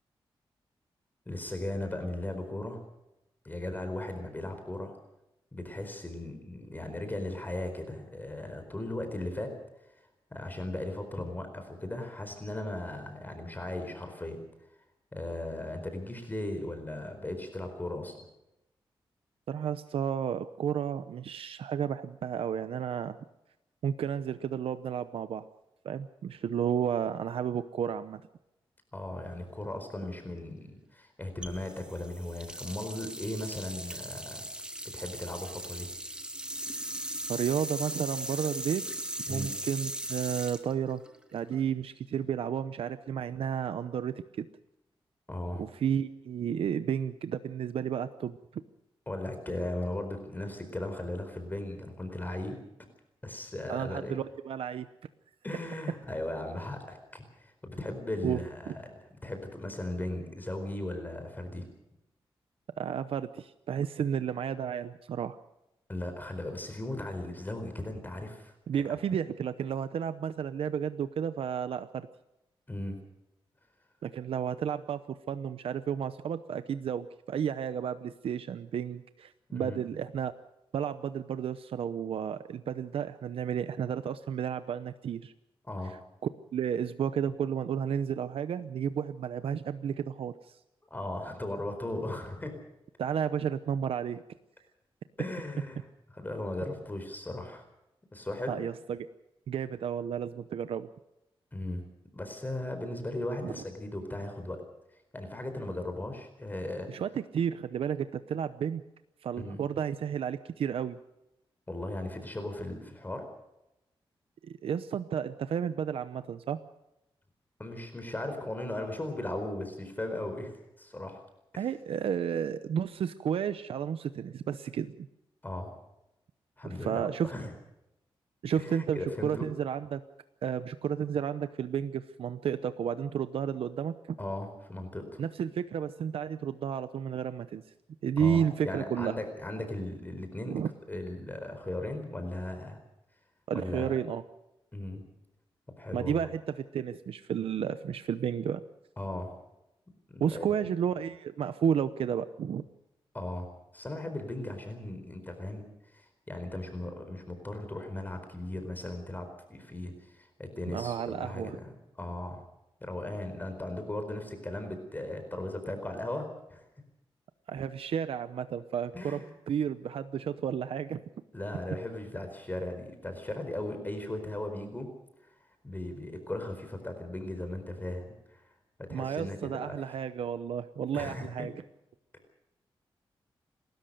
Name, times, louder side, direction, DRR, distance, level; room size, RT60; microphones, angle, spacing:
voice 1, 1.3-2.8 3.4-5.0 5.5-9.5 10.3-14.4 15.1-18.2 28.9-34.4 34.9-35.9 39.3-39.5 45.3-45.6 49.1-52.6 53.2-54.1 55.4-58.8 59.2-61.7 65.9-68.5 72.7-73.0 79.5-79.8 85.6-86.0 90.9-92.6 95.2-97.6 98.1-98.6 101.5-101.8 102.1-104.6 105.1-106.9 109.4-109.6 111.7-113.2 117.6-121.2 121.5-121.7 125.4-125.8 126.6-127.5 128.6-129.4 134.2-135.2 138.2-140.6 140.9-142.8 143.5-143.9 144.7-145.0 145.8-146.2 149.0-149.4 150.1-150.7 153.1-162.4 162.8-166.6 168.9-169.3 171.3-174.9 175.6-178.5 178.8-179.8 180.9-181.5, left 1 dB, 20° left, 6 dB, 4.5 m, -37 dB
voice 2, 19.5-23.2 23.8-25.5 25.8-28.2 37.3-41.0 41.3-44.5 45.6-48.6 53.7-54.9 58.2-58.7 62.8-65.4 68.7-72.1 74.0-80.3 80.7-85.3 86.5-90.6 93.0-94.2 98.5-99.1 99.5-100.9 103.4-103.5 106.9-108.8 109.2-111.0 114.4-116.6 121.5-125.1 126.8-127.3 128.4-130.0 130.4-133.9 135.2-137.6 138.0-139.1 140.5-140.7 143.5-144.2 145.9-148.6 150.2-152.6 160.7-161.6 167.5-169.2 169.5-171.0 178.9-181.5, right 8 dB, 90° right, 12 dB, 0.8 m, -32 dB
sound 1, 31.4-41.6, right 1 dB, 10° right, 2.3 m, -38 dB
29.5 x 13.5 x 6.7 m, 0.89 s
cardioid pair, 90°, 9 cm